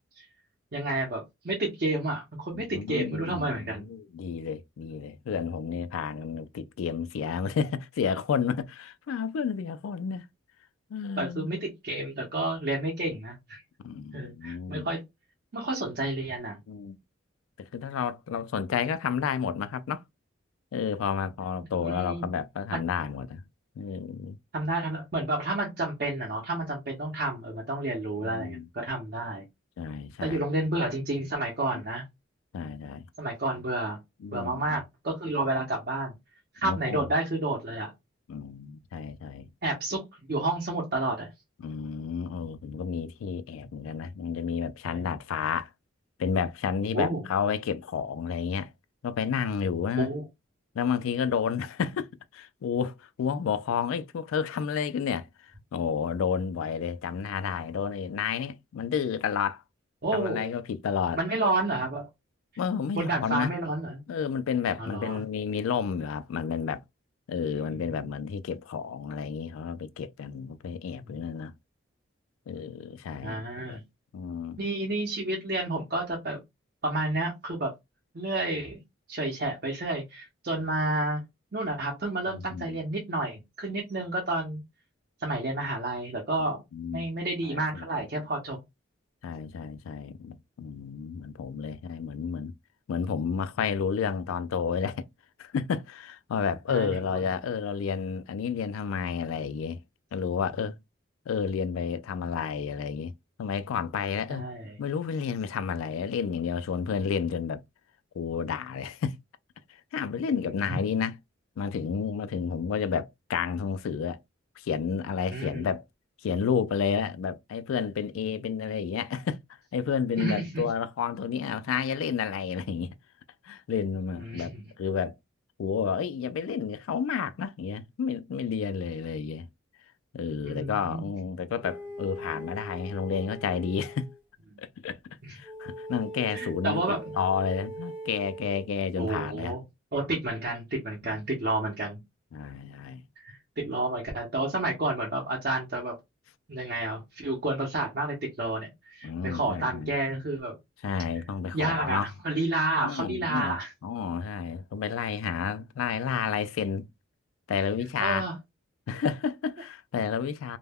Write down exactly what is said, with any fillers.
ยังไงอะแบบไม่ติดเกมอะเป็นคนไม่ติดเกมไม่รู้ทำไมเหมือนกันดีเลยดีเลยเพื่อนผมเนี่ยผ่านมันติดเกมเสียเสียคนพาเพื่อนเสียคนเนี่ยเออแต่คือไม่ติดเกมแต่ก็เรียนไม่เก่งนะอืเออไม่ค่อยมไม่ค่อยสนใจเรียนอ่ะอืมแต่คือถ้าเราเราสนใจก็ทำได้หมดนะครับเนาะเออพอมาพอเราโตอืแล้วเราก็แบบมก็มันทำได้หมดอ่ะเออทำได้ทำเหมือนแบบถ้ามันจำเป็นอะเนาะถ้ามันจำเป็นต้องทำเออมันต้องเรียนรู้อือะไรอย่างเงี้ยก็มทำได้ใช่ใช่แต่อยู่โรงเรียนเบื่อจริงๆสมัยก่อนนะใช่ใช่สมัยก่อนเบื่ออืเบื่อมากมๆก็คือรอเวลากลับบ้านคาบไหนโดดได้คือโดดเลยอ่ะอืมใช่ใช่ แอบซุกอยู่ห้องสมุดตลอดอ่ะอืมเออผมก็มีที่แอบเหมือนกันนะมันจะมีแบบชั้นดาดฟ้าเป็นแบบชั้นที่โอ้แบบเขาไว้เก็บของอะไรเงี้ยก็ไปนั่งอยู่นะโอ้แล้วบางทีก็โดนอูอูบอกครองเอ้ยพวกเธอทำอะไรกันเนี่ยโอ้โหโดนบ่อยเลยจำหน้าได้โดนไอ้นายเนี่ยมันดื้อตลอดโอ้ทำอะไรก็ผิดตลอดมันไม่ร้อนเหรอครับเออไม่บนดาดฟ้าร้อนนะไม่ร้อนเหรอเออมันเป็นแบบอ๋อเหรอมันเป็นมีมีร่มอยู่ครับมันเป็นแบบเออมันเป็นแบบเหมือนที่เก็บของอะไรอย่างงี้เขาก็ไปเก็บกันเขาไปแอบอยู่นั่นนะ เออใช่อ่า อืมนี่นี่ชีวิตเรียนผมก็จะแบบประมาณเนี้ยคือแบบเรื่อยเฉอยแฉะไปเรื่อยจนมานู่นนะครับเพิ่งมาเริ่มตั้งใจเรียนนิดหน่อยขึ้นนิดนึงก็ตอนสมัยเรียนมหาลัยแต่ก็อืมไม่ไม่ได้ดีใช่มากเท่าไหร่ใช่แค่พอจบใช่ใช่ใช่อืมเหมือนผมเลยใช่เหมือนเหมือนเหมือนผมมาค่อยรู้เรื่องตอนโตเลยว่าแบบเออใช่เราจะเออเราเรียนอันนี้เรียนทำไมอะไรอย่างเงี้ยก็รู้ว่าเออเออเรียนไปทำอะไรอะไรอย่างเงี้ยสมัยก่อนไปแล้วเออใช่ไม่รู้ไปเรียนไปทำอะไรเล่นอย่างเดียวชวนเพื่อนเล่นจนแบบกูด่าเลยห้ามไปเล่นกับนายดีนะมาถึงมาถึงผมก็จะแบบกลางหนังสืออะเขียนอะไรอืม เขียนแบบเขียนรูปอะไรละแบบให้เพื่อนเป็นเอเป็นอะไรอย่างเงี้ยให้เพื่อนเป็นแบบตัวละครตัวนี้เอาท้ายจะเล่นอะไรอะไรอย่างเงี้ยเล่นมาอืแบบคือมแบบโหบอกเอ้ยอย่าไปเล่นกับเขามากนะอย่างเงี้ยไม่ไม่เรียนเลยเลยอย่างเงี้ยเอออืแต่ก็อืมมแต่ก็แบบเออผ่านมาได้โรงเรียนก็ใจดี นั่งแก้ศูนย์ติดแต่ว่าแบบรอเลยนะแก้แก้แก้จโอ้นผ่านเลยครับโอ้ติดเหมือนกันติดเหมือนกันติดรอเหมือนกันใช่ใช่ติดรอเหมือนกันแต่ว่าสมัยก่อนเหมือนแบบอาจารย์จะแบบยังไงอ่ะฟิลกวนประสาทมากเลยติดรอเนี่ยอืมไปขอใช่ใช่ ตามแก้ก็คือแบบใช่ต้องไปขอยากอ่ะเนาะมันลีลาอืมเขาลีลาอืมอ๋อใช่ต้องไปไล่หาไล่ล่าลายเซ็นแต่ละวิชา เออ แต่ละวิชา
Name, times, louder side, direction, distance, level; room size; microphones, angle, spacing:
voice 1, 0.7-3.9 11.2-13.6 14.1-15.0 15.5-16.6 21.8-22.2 24.5-29.4 30.2-32.0 33.2-34.0 34.3-36.1 36.6-37.9 39.6-40.0 40.3-41.3 44.9-45.1 46.9-47.2 50.0-50.2 60.0-60.5 61.2-62.1 62.9-64.0 64.8-65.2 67.6-68.1 71.1-71.2 73.2-73.8 74.6-76.4 76.8-77.7 78.1-78.8 79.1-81.2 81.5-84.6 85.2-86.6 86.9-88.6 96.7-97.2 104.3-104.8 110.7-110.8 115.3-115.7 120.2-120.7 124.2-124.6 130.4-131.0 135.2-135.3 136.3-137.1 139.0-139.6 139.9-142.0 143.2-145.9 146.5-150.6 151.5-153.7 158.0-158.4, right 2 dB, 45° right, 0.7 m, -30 dB
voice 2, 2.5-10.3 10.9-11.5 13.8-14.9 16.7-17.0 17.6-20.0 20.7-23.4 23.8-24.4 28.2-28.7 29.8-30.4 32.5-33.1 34.2-34.8 36.6-37.0 38.3-39.5 41.6-45.7 46.2-48.7 49.0-50.1 50.8-55.3 55.7-59.6 60.1-61.2 62.6-63.5 64.1-66.8 67.3-71.5 72.5-73.8 74.1-74.6 82.4-82.8 86.7-87.1 87.4-87.9 89.2-92.5 92.9-95.0 95.4-99.8 100.1-100.7 101.3-103.1 103.4-104.4 104.8-107.6 108.2-109.2 109.9-111.1 111.6-114.2 114.6-115.8 116.2-119.4 119.7-122.9 123.5-124.5 124.8-125.1 125.6-129.5 130.1-134.1 134.6-135.0 135.3-136.8 137.2-139.5 141.0-141.2 142.3-143.0 149.0-149.9 150.8-152.1 152.8-153.6 153.8-156.9 157.5-158.2 158.9-160.6, left 7 dB, 80° left, 0.3 m, -31 dB
sound 1, 131.6-134.2 135.4-138.7, right 1 dB, 5° right, 0.5 m, -41 dB
2.2 x 2.1 x 3.4 m
head